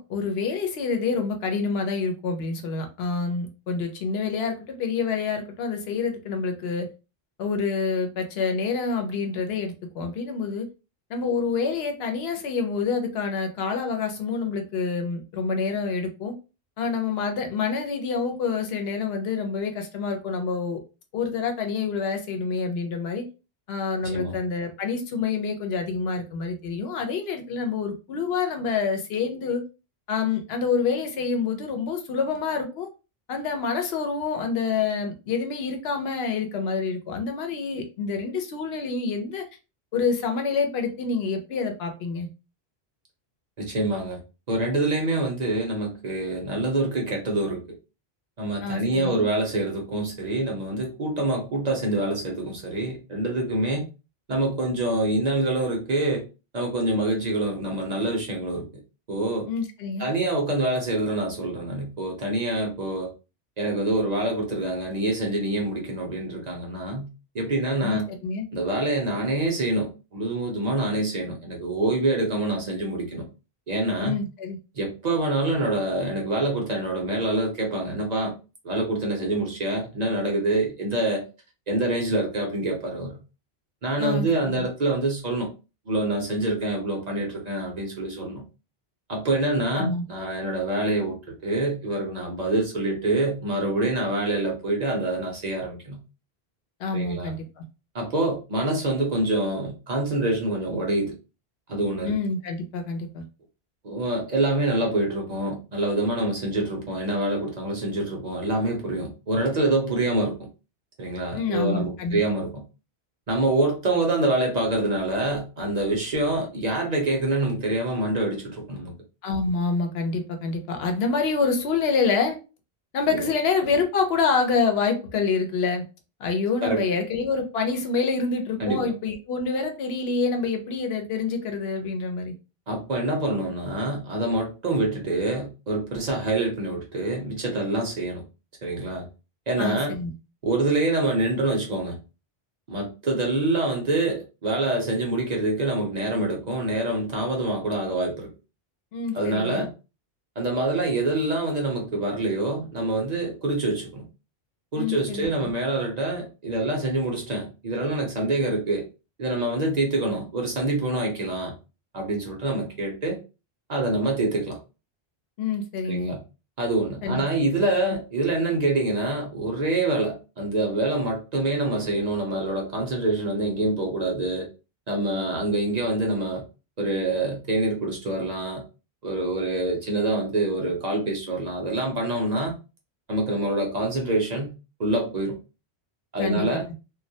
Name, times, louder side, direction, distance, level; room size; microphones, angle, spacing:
voice 1, 0.0-6.9 7.4-10.7 11.1-16.3 16.8-20.8 21.1-23.3 23.7-29.6 30.1-32.9 33.3-39.4 39.9-42.3 48.6-49.2 59.5-60.1 67.8-68.5 74.0-74.6 84.0-84.6 89.7-90.0 96.8-97.6 102.0-103.2 111.3-112.2 119.2-122.4 122.9-125.8 126.2-132.3 139.6-140.1 148.9-149.6 154.8-155.5 165.4-166.1 167.0-167.2 186.2-186.7, left 4 dB, 75° left, 0.8 m, -27 dB
voice 2, 24.0-24.3 43.6-44.2 44.5-47.6 48.4-53.8 54.3-56.2 56.5-58.7 59.1-59.5 60.0-63.1 63.6-67.1 67.3-68.1 68.5-73.3 73.7-74.2 74.7-78.3 78.6-81.2 81.7-83.2 83.8-85.5 85.9-88.4 89.1-96.0 96.9-97.3 97.9-101.2 101.7-102.1 103.8-110.4 111.0-112.5 113.3-118.9 123.1-123.2 126.6-126.9 128.6-128.9 132.7-138.2 138.6-139.1 139.5-139.9 140.4-142.0 142.7-148.3 149.1-149.7 150.4-154.0 154.7-158.8 159.2-161.5 161.9-163.2 163.7-164.6 165.8-166.2 166.6-174.5 174.9-176.4 176.8-178.6 179.0-182.5 183.1-184.5 184.8-185.4 186.1-186.7, right 2 dB, 45° right, 0.7 m, -26 dB
2.2 x 2.0 x 2.6 m
omnidirectional pair, 1.1 m